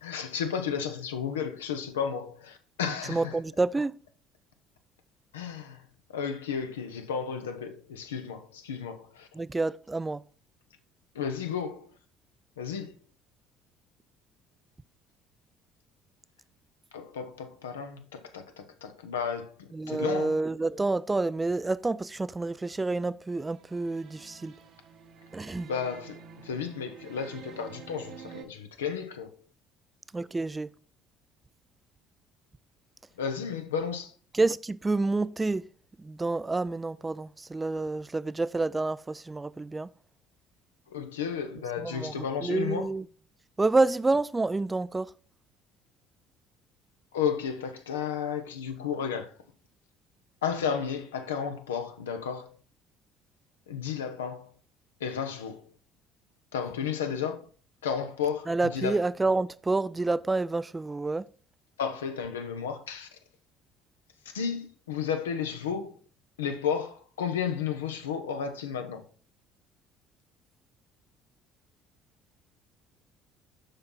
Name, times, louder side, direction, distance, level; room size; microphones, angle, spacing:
voice 1, 0.0-3.4 5.3-5.8 6.1-9.3 11.1-11.9 12.6-12.9 16.9-20.4 25.6-29.4 33.2-34.1 40.9-42.9 47.1-49.3 50.4-52.6 53.7-54.5 55.0-55.6 56.5-57.4 57.8-59.0 61.8-63.2 64.3-65.9 66.4-69.0, left 7 dB, 85° left, 0.7 m, -33 dB
voice 2, 3.1-4.0 9.4-10.2 19.7-24.5 25.3-25.7 30.1-30.7 34.3-35.7 36.0-39.9 41.8-42.1 42.4-43.0 43.6-45.1 58.5-61.2, right 3 dB, 20° right, 0.3 m, -28 dB
sound 1, 23.3-28.4, right 6 dB, 55° right, 0.9 m, -48 dB
6.7 x 5.8 x 3.8 m
hypercardioid pair, 55°, 0 cm